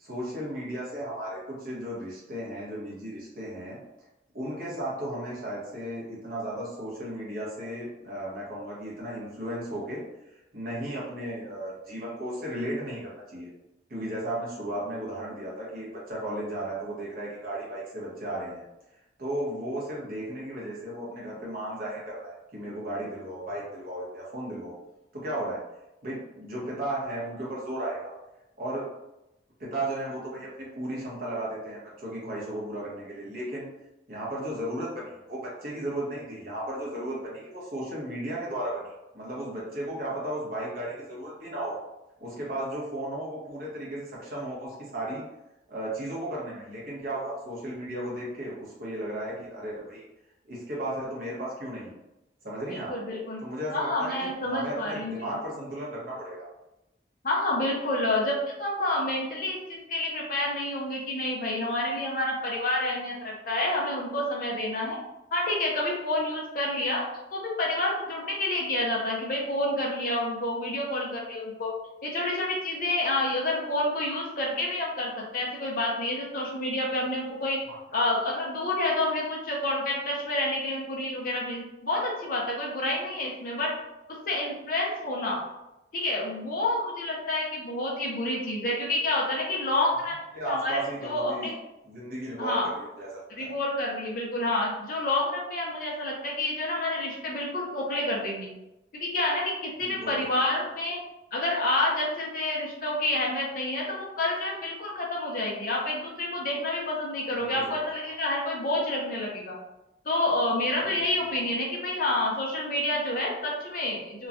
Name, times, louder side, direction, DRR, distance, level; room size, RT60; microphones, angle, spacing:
voice 1, 0.0-3.8 4.3-10.0 10.5-13.5 13.9-18.6 19.2-24.7 25.1-25.6 26.0-28.1 28.6-28.9 29.6-33.7 34.1-41.8 42.2-45.2 45.7-50.1 50.4-51.9 52.4-52.9 53.4-56.5 77.6-78.0 90.3-91.5 91.8-93.5 99.8-100.3 107.4-107.9 110.8-111.0 111.3-111.5, right 1 dB, 55° right, -6 dB, 1.0 m, -35 dB
voice 2, 52.7-53.4 53.7-55.1 57.2-65.0 65.3-67.0 67.3-71.7 72.0-77.6 77.9-83.7 84.3-85.4 85.9-90.2 90.4-91.5 92.4-92.7 93.4-98.5 98.9-101.0 101.3-109.6 110.1-114.3, left 1 dB, 50° left, -2 dB, 0.7 m, -28 dB
3.0 x 2.3 x 2.5 m, 0.93 s
head